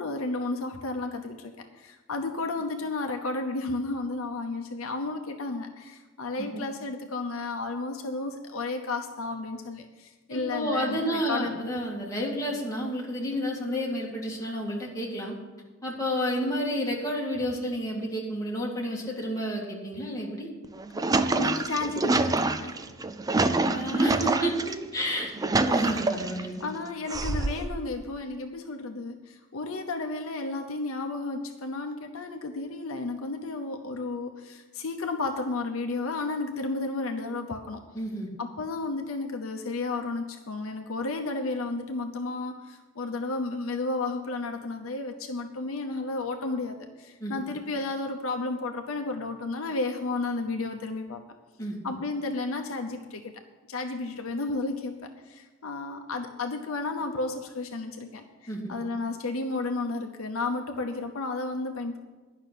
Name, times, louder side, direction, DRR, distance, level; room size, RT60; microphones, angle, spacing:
voice 1, 0.0-11.7 21.3-22.9 26.6-37.8 38.4-51.2 51.8-53.3 53.7-62.0, left 3 dB, 80° left, 4 dB, 0.8 m, -32 dB
voice 2, 10.3-15.3 15.8-20.5 23.3-25.3 25.6-26.7 37.9-38.3 47.2-47.3 51.6-51.9 58.5-58.8, equal, 15° left, -3 dB, 2.0 m, -30 dB
sound 1, 20.6-24.7 25.2-26.5 27.1-27.8, right 3 dB, 15° right, 0.4 m, -26 dB
11.0 x 5.9 x 8.3 m, 1.2 s
head